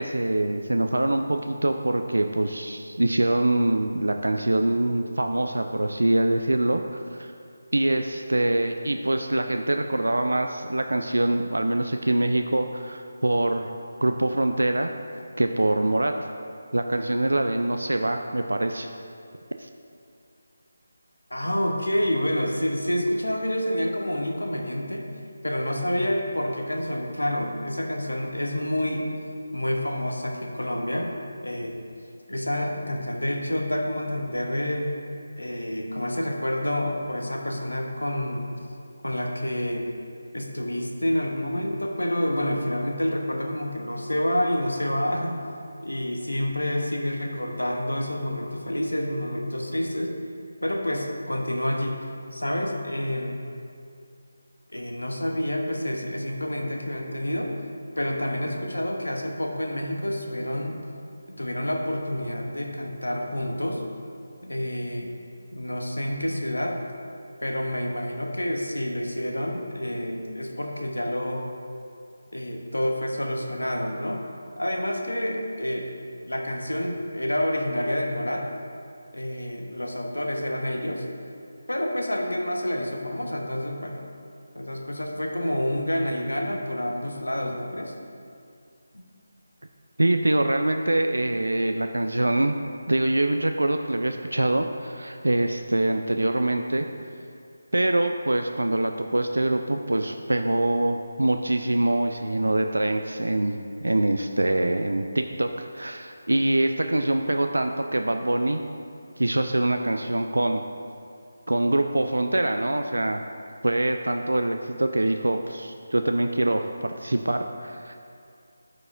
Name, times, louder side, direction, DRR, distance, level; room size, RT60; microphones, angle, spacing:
voice 1, 0.0-7.3 7.7-13.7 14.0-14.9 15.4-16.3 16.7-18.9 19.6-19.7 90.0-92.6 92.9-96.9 97.7-108.6 109.2-110.6 111.5-113.2 113.6-118.0, right 1 dB, 65° right, 5 dB, 0.4 m, -24 dB
voice 2, 21.3-25.1 25.4-29.1 29.5-31.1 31.4-31.8 32.3-34.9 35.4-38.5 39.0-39.9 40.3-45.4 45.8-50.1 50.6-52.0 52.3-53.4 54.7-57.5 58.0-60.8 61.3-63.8 64.4-65.1 65.5-66.8 67.4-71.4 72.3-74.2 74.6-75.9 76.2-78.5 79.1-81.0 81.7-84.0 84.5-87.9 88.9-89.0, left 1 dB, 75° left, 1 dB, 0.9 m, -28 dB
12.5 x 4.8 x 2.5 m, 2.4 s
figure-of-eight pair, 155°, 0 cm